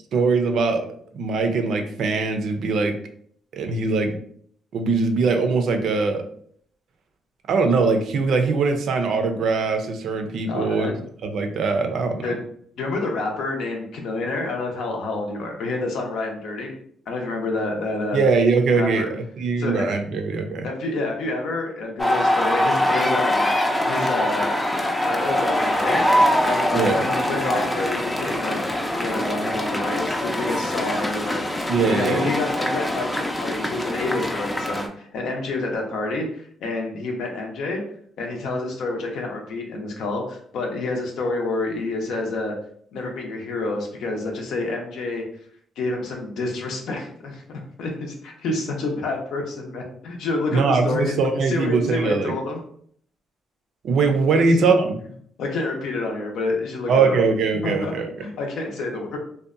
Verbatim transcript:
stories about Mike and like fans and be like, and he like would be just be like almost like a, I don't know, like he like he wouldn't sign autographs to certain Oh, people and nice. stuff like that. I don't know. Good. Do you remember the rapper named Chamillionaire? I don't know how, how old you are, but he had that song Riding Dirty. I don't know if you remember that that uh Yeah, yeah, okay, rapper. okay. You So right, dirty, okay. Have you, yeah, have you ever uh, Google his story? His his um his uh uh, what's it like band? Uh, Yeah, he took off pretty pretty much you know young and was like the biggest star ever. And yeah, he, he got famous after like he was an eight years old son, and M J was at that party, and he met M J, and he tells a story which I cannot repeat in this call, but he has a story where he says, uh, "Never meet your heroes," because let's just say M J gave him some disrespect. he's, he's such a bad person, man. You should look no, up the I've seen story so and many see what people see saying what he that. Like, told him. wait, what did he It's tell them? I can't repeat it on here, but you should look it Oh, okay, up. okay, okay, okay, okay. I can't say the word.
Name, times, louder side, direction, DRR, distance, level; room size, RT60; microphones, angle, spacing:
voice 1, 0.1-0.9 1.1-3.0 3.5-4.2 4.7-6.2 7.5-10.9 11.2-12.2 18.1-20.7 26.7-27.0 31.7-32.3 50.5-52.3 53.8-55.0 56.9-58.1, right 4 dB, 70° right, 6 dB, 0.4 m, -21 dB
voice 2, 10.4-11.0 12.2-12.4 12.8-16.7 17.1-18.3 18.7-19.1 19.6-19.9 20.6-23.5 23.8-24.6 25.0-28.6 29.0-31.6 31.9-37.8 38.2-42.5 42.9-45.2 45.8-52.6 54.3-54.7 55.4-57.2 57.6-57.9 58.2-59.2, left 2 dB, 75° left, 1 dB, 0.6 m, -28 dB
sound 1, 22.0-34.9, left 1 dB, 10° left, 0.4 m, -23 dB
2.7 x 2.2 x 2.4 m, 0.62 s
cardioid pair, 85°, 0 cm